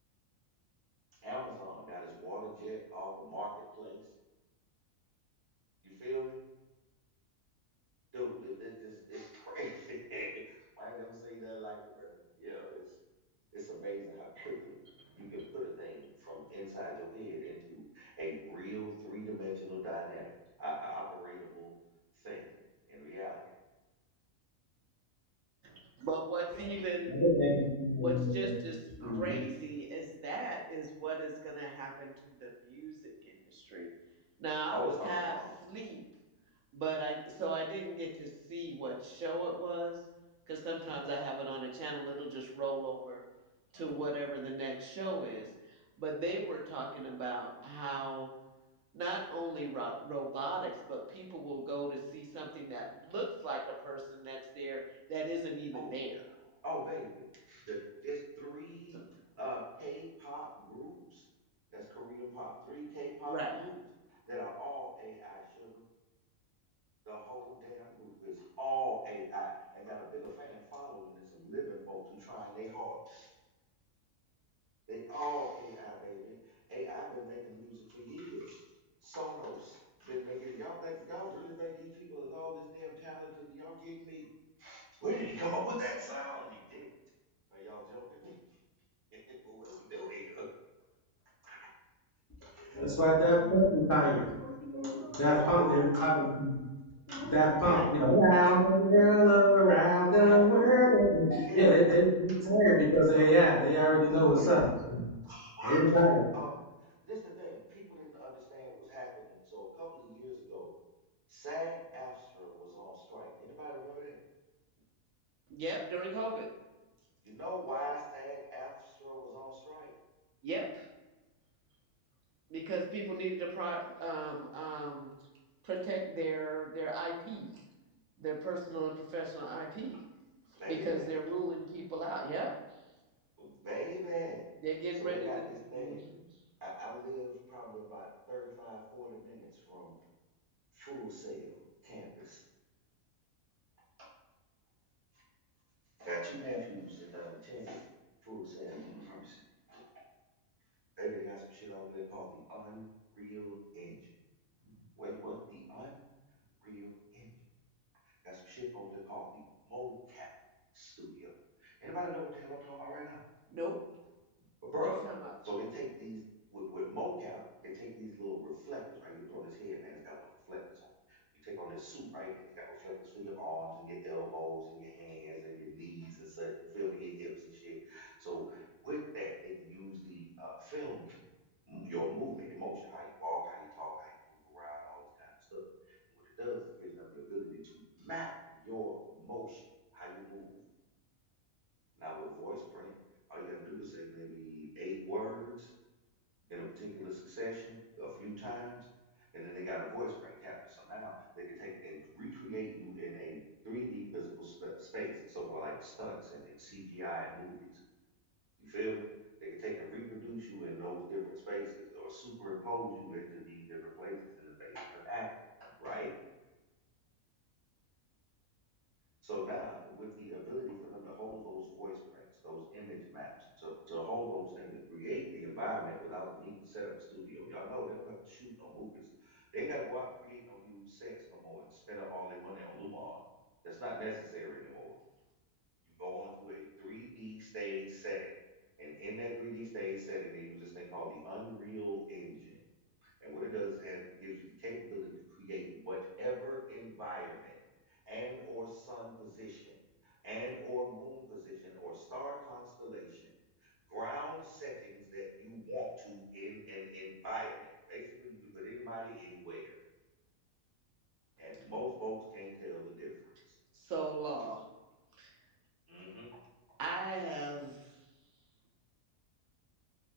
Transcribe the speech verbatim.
Amazon got its water jet off a marketplace. You feel me? Dude, it, it just it's crazy. I ain't never seen nothing like it, bro. Yeah, it's it's amazing how quickly you can put a thing from inside your head into a real three-dimensional dynamic, uh, operatable thing in reality. But what's even what's just as Mhm. crazy as that is what is going to happen to the music industry. Now, I Oh, was half uh-uh. asleep, but I so I didn't get to see what show it was because sometimes I have it on a channel, it'll just roll over to whatever the next show is. But they were talking about how not only ro- robotics, but people will go to see something that looks like a person that's there that isn't even Oh, there. oh, baby. The it's three uh K-pop groups. That's Korean pop. Three K-pop Right. groups that are all A I sugar. The whole damn group is all A I and got a bigger fan following than some living folks who trying their hardest. They all A I, baby. A I been making music for years. Sonos been making. Y'all think y'all really think these people is all this damn talented? Do y'all kidding me? Where did he come up with that sound? He did it. Are y'all joking me? What are we doing here? That's why Daft Punk retired. Daft Punk, they Who? retired. Daft Punk, you know, around the world, around the world. Yeah, they, they, they retired because of A I. They already know what's up. So they retired. Uh, this the thing. People didn't understand what was happening. So a couple of years ago, SAG-AFTRA was on strike. Anybody remember that? Yep, during COVID. You know why SAG-AFTRA was on strike? Yep, because people needed to pro- um, um, protect their their I P, their personal and professional I P, because Baby, they're ruling people out. Yep, baby. they're getting So they ready got to. this thing. Mhm. I, I live probably about thirty-five, forty minutes from Full Sail campus. Got two nephews that uh, attended Full Sail University. Baby, they got some shit over there called the Unreal Engine. Wait, what? The Unreal Engine. Got some shit over there called the MoCap Studio. Anybody know what the hell I'm talking about right now? Nope. What you Bruh. talking about? So they take these with, with mocap, they take these little reflectors, right? You put on this headband, it's got a bunch of reflectors on it. You take on this suit, right? And it's got reflectors for your arms and your elbows and your hands and your knees and such. You feel me? Your hips and shit. So with that, they can use the uh, film m- your movement and motion, how you walk, how you talk, how you move around, all this kind of stuff. And what it does is it gives them the ability to map your motion, how you move. Now with a voice print, all you got to do is say maybe eight words in a particular succession a few times, and then they got a voice print capture. So now they can take and recreate you in a three D physical sp space. So for like stunts and, and C G I and movies, you feel me? They can take and reproduce you in those different spaces or superimpose you into these different places in the phases of acting, right? So now, with the ability for them to hold those voice prints, those image maps, to, to hold those things and create the environment without the need to set up a studio. Y'all know they don't have to shoot no movies. They ain't got to go out and create no huge sets no more and spend up all their money on Lumon. That's not necessary anymore. You go on to a three D stage setting. And in that three D stage setting, they use this thing called the Unreal Engine. And what it does is it has, gives you the capability to create whatever environment and or sun position and or moon position or star constellation, ground settings that you want to in an environment. Basically, you can put anybody anywhere, and most folks can't tell the difference. So, Law, hmm I have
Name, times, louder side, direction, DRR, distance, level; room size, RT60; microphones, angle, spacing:
voice 1, 1.2-4.0 5.8-6.4 8.1-12.8 13.5-14.8 15.1-20.3 20.6-21.7 22.1-22.6 22.9-23.4 34.7-35.5 43.7-44.0 55.7-55.9 56.6-59.0 59.4-61.2 61.7-63.8 64.1-65.8 67.1-73.3 74.9-78.6 79.0-84.2 84.6-86.9 87.5-88.3 89.1-90.5 91.4-91.7 92.4-92.8 95.1-96.1 97.1-97.2 97.6-97.9 100.1-100.5 101.4-101.7 104.3-104.6 105.2-105.4 105.9-106.1 106.3-110.7 111.3-114.2 117.2-119.9 130.6-131.1 133.4-134.4 135.0-136.0 136.6-139.9 140.7-142.4 144.0-144.1 146.0-147.8 148.2-149.4 149.7-149.8 151.0-152.9 153.1-154.0 155.0-156.0 156.6-157.3 158.2-159.4 159.7-160.3 160.7-161.3 161.6-163.2 164.6-165.0 165.4-166.2 166.5-181.2 181.7-186.0 186.4-188.3 188.6-189.6 189.9-190.6 192.0-192.9 193.3-195.7 196.5-198.8 199.3-203.4 203.6-207.7 208.6-209.1 209.4-215.3 215.6-216.1 219.2-233.2 233.6-234.9 236.0-238.3 238.8-242.6 243.0-245.1 245.4-247.6 247.9-249.7 250.0-253.3 253.6-259.8 261.4-263.1 263.5-263.6 265.9-266.3, equal, 20° right, -7 dB, 0.9 m, -43 dB
voice 2, 25.6-27.2 28.0-33.9 34.4-35.3 35.6-36.0 36.7-40.0 40.5-43.2 43.7-48.3 48.9-56.2 63.3-63.6 115.5-116.5 120.4-120.9 122.5-125.1 125.6-127.6 128.2-130.0 130.5-132.5 134.6-135.4 135.7-136.2 163.5-163.8 165.0-165.3 263.7-264.6 265.2-265.3 266.8-267.9, right 2 dB, 75° right, -2 dB, 1.1 m, -38 dB
voice 3, 27.1-28.5 29.0-29.4 92.7-96.6 97.3-105.0 105.3-106.3, equal, 20° left, -8 dB, 0.5 m, -25 dB
3.2 x 2.5 x 2.4 m, 1.1 s
omnidirectional pair, 1.5 m